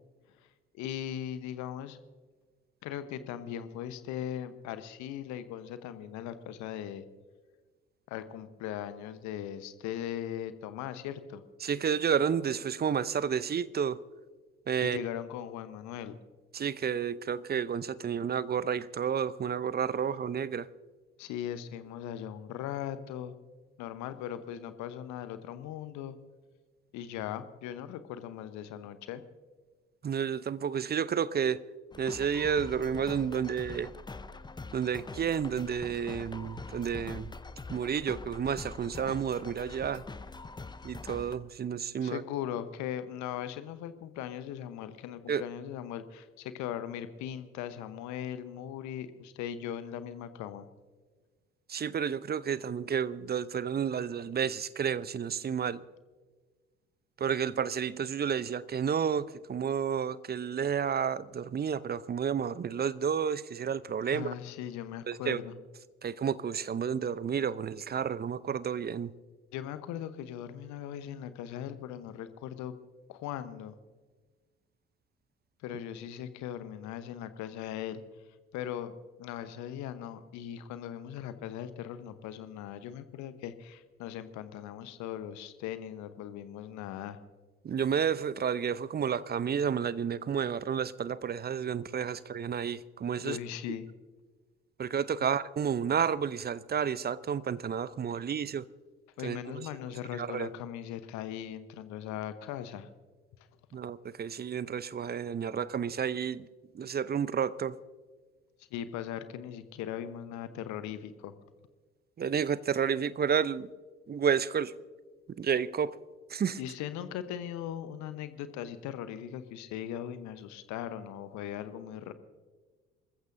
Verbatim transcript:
Y digamos, creo que también fue este Arcila y Gonza también a la casa de, al cumpleaños de este Tomás, ¿cierto? Sí, que ellos llegaron después como más tardecito. Y Eh, llegaron con Juan Manuel. sí, que creo que Gonza tenía una gorra y todo, como una gorra roja o negra. Sí, estuvimos allá un rato, normal, pero pues no pasó nada del otro mundo. Y ya, yo no recuerdo más de esa noche. No, yo tampoco. Es que yo creo que ese día dormimos don- donde, donde, ¿quién? Donde, donde Murillo, que fuimos hasta con Samu a dormir allá y todo, si no estoy mal. Seguro que no, ese no fue el cumpleaños de Samuel, que en el Eh, cumpleaños de Samuel se quedó a dormir Pinta, Samuel, Muri, usted y yo en la misma cama. sí, pero yo creo que también que do- fueron las dos veces, creo, si no estoy mal. Porque el parcerito suyo le decía que no, que como que él Lea dormía, pero cómo íbamos a dormir los dos, que ese era el problema. Ah, sí, yo me Entonces que, acuerdo. que ahí como que buscamos dónde dormir o con el carro, no me acuerdo bien. Yo me acuerdo que yo dormí una vez en la casa de él, pero no recuerdo cuándo. Pero yo sí sé que dormí una vez en la casa de él. Pero no, ese día no. Y cuando fuimos a la casa del terror no pasó nada. Yo me acuerdo que nos empantanamos todos los tenis, nos volvimos nada. Yo me fue- rasgué, fue como la camisa, me la llené como de barro en la espalda por esas rejas que habían ahí, como esos, Uy, sí. porque me tocaba bajar como un árbol y saltar y estaba todo empantanado como liso, Uy, entonces menos no mal sé, no se sentía rasgó la re, camiseta ahí entrando a esa casa. no, porque sí, en re suave dañar la camisa y hacerle un roto. Sí, para ver que ni siquiera vimos nada terrorífico. Lo único terrorífico era el Huescol, Jacob. ¿Y usted nunca ha tenido una anécdota así terrorífica que usted diga, uy, me asustaron o fue algo muy, r-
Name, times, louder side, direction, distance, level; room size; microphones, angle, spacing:
voice 1, 0.7-2.0 2.8-7.0 8.1-11.4 14.8-16.2 21.2-23.3 23.8-26.2 26.9-29.2 42.0-50.7 64.0-65.6 69.5-72.7 73.1-73.8 75.6-78.0 78.5-87.2 93.2-93.9 99.2-102.9 108.7-111.3 116.6-122.1, left 10 dB, 60° left, 1.0 m, -39 dB
voice 2, 11.6-14.0 14.7-15.0 16.5-20.7 30.0-31.6 32.0-33.9 34.7-37.3 37.7-40.0 40.8-42.2 45.3-45.4 51.7-55.8 57.2-64.3 65.1-65.4 66.0-69.1 87.6-93.4 94.8-98.7 99.2-99.7 100.1-100.6 103.7-106.5 106.7-107.8 112.2-113.7 114.1-114.7 115.4-116.0 116.3-116.6, right 7 dB, 30° right, 0.7 m, -31 dB
sound 1, 31.9-41.3, left 3 dB, 15° left, 0.8 m, -44 dB
27.5 x 14.5 x 2.7 m
figure-of-eight pair, 50°, 32 cm